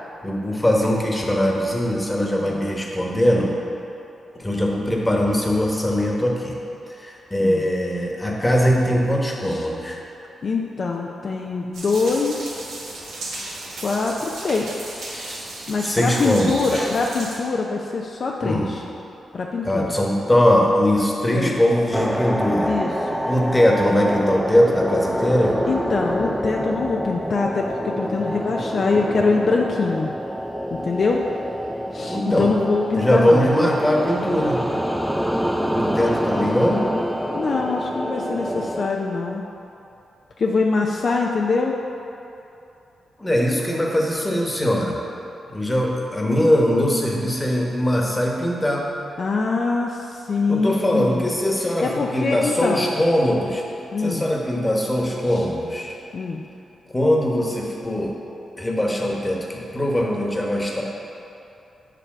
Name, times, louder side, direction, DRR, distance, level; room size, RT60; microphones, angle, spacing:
voice 1, 0.2-3.6 4.3-6.6 6.9-10.0 15.0-15.5 15.8-16.9 18.4-18.7 19.6-22.7 23.3-25.6 32.1-32.6 33.0-34.7 35.7-36.8 43.2-45.0 45.5-48.8 50.5-53.6 54.0-55.9 56.9-58.1 58.6-60.8, equal, 20° left, -1 dB, 1.2 m, -21 dB
voice 2, 10.4-12.4 13.8-14.7 15.7-18.8 19.3-20.0 21.3-21.6 22.6-23.2 25.6-30.1 30.7-31.2 31.9-33.5 37.3-39.4 40.4-41.7 49.2-51.2 51.8-52.9 53.9-54.3 56.1-56.4, left 4 dB, 60° left, 0 dB, 0.5 m, -23 dB
sound 1, 11.7-17.4, right 2 dB, 85° right, 1.2 m, -35 dB
sound 2, 21.9-38.9, equal, 5° right, 0.4 m, -26 dB
7.6 x 3.3 x 6.0 m, 2.8 s
cardioid pair, 60°, 0 cm